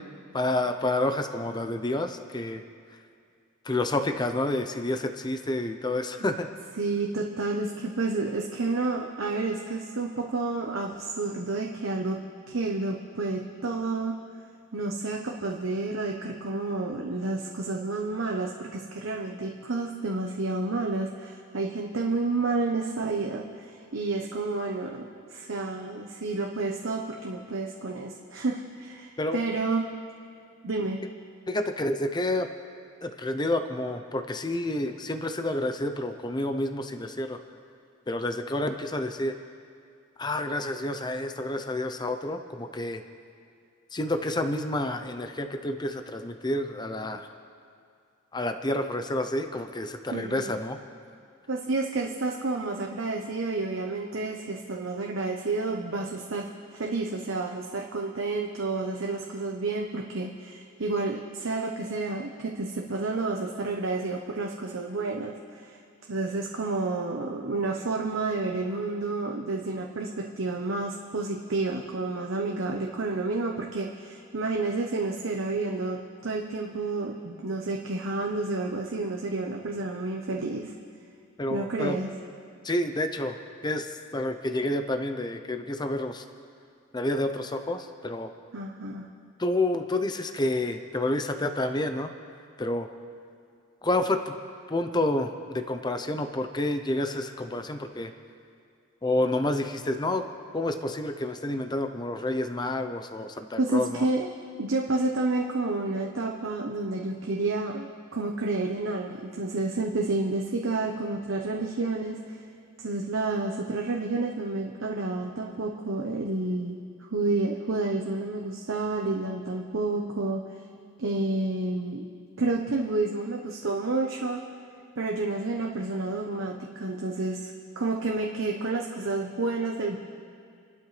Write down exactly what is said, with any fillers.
para paradojas como las de Dios, que filosóficas, ¿no? De si Dios existe y todo eso. Sí, total, es que pues, es que no, a ver, es que es un poco absurdo de que algo que lo puede todo no sea capaz de erradicar como las cosas más malas, porque es que realmente hay cosas demasiado malas, hay gente muy mala en esta vida, y es como, bueno, o sea, si lo puedes todo, ¿por qué no puedes con eso? Pero Pero, dime. fíjate que desde que he aprendido a como, porque sí, siempre he sido agradecido, pero conmigo mismo sin decirlo. Pero desde que ahora empiezo a decir, ah, gracias a Dios a esto, gracias a Dios a otro, como que siento que esa misma energía que tú empiezas a transmitir a la, a la tierra, por decirlo así, como que se te regresa, ¿no? Pues sí, es que estás como más agradecido y obviamente si estás más agradecido vas a estar feliz, o sea, vas a estar contento, vas a hacer las cosas bien porque igual sea lo que sea que te esté pasando vas a estar agradecido por las cosas buenas. Entonces es como una forma de ver el mundo desde una perspectiva más positiva, como más amigable con uno mismo, porque imagínese si uno estuviera viviendo todo el tiempo, no sé, quejándose o algo así, uno sería una persona muy infeliz. ¿No Pero, pero, crees? sí, de hecho, es a lo que llegué yo también, de que empiezo a ver los- la vida de otros ojos, pero Ajá. tú, tú dices que te volviste atea también, ¿no? Pero, ¿cuál fue tu punto de comparación o por qué llegaste a esa comparación? Porque, o nomás dijiste, no, ¿cómo es posible que me estén inventando como los Reyes Magos o Santa Pues es Claus, ¿no? que yo pasé también como una etapa donde yo quería como creer en algo, entonces empecé a investigar con otras religiones, entonces las otras religiones no me agradaban tampoco, el judía- judaísmo no me gustaba, el islam tampoco, eh, creo que el budismo me gustó mucho, pero yo no soy una persona dogmática, entonces como que me quedé con las cosas buenas del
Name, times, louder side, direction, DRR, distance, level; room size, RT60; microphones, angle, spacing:
voice 1, 0.3-2.6 3.7-6.5 29.2-29.4 31.5-32.5 33.0-37.4 38.1-39.3 40.2-43.0 43.9-47.3 48.3-50.8 81.4-82.0 82.6-83.4 83.6-83.9 84.1-86.2 86.9-88.3 89.4-92.1 92.6-92.9 93.8-94.4 94.7-98.1 99.0-100.2 100.5-104.0, left 1 dB, 20° left, 7 dB, 0.7 m, -29 dB
voice 2, 6.8-12.2 12.5-14.2 14.7-29.9 30.6-31.0 50.1-50.6 51.5-65.8 66.1-80.7 81.5-82.1 88.5-89.1 103.6-112.4 112.8-120.4 121.0-122.1 122.4-124.4 125.0-127.5 127.8-130.0, right 3 dB, 75° right, 1 dB, 1.0 m, -30 dB
29.5 x 12.0 x 3.3 m, 2.3 s
head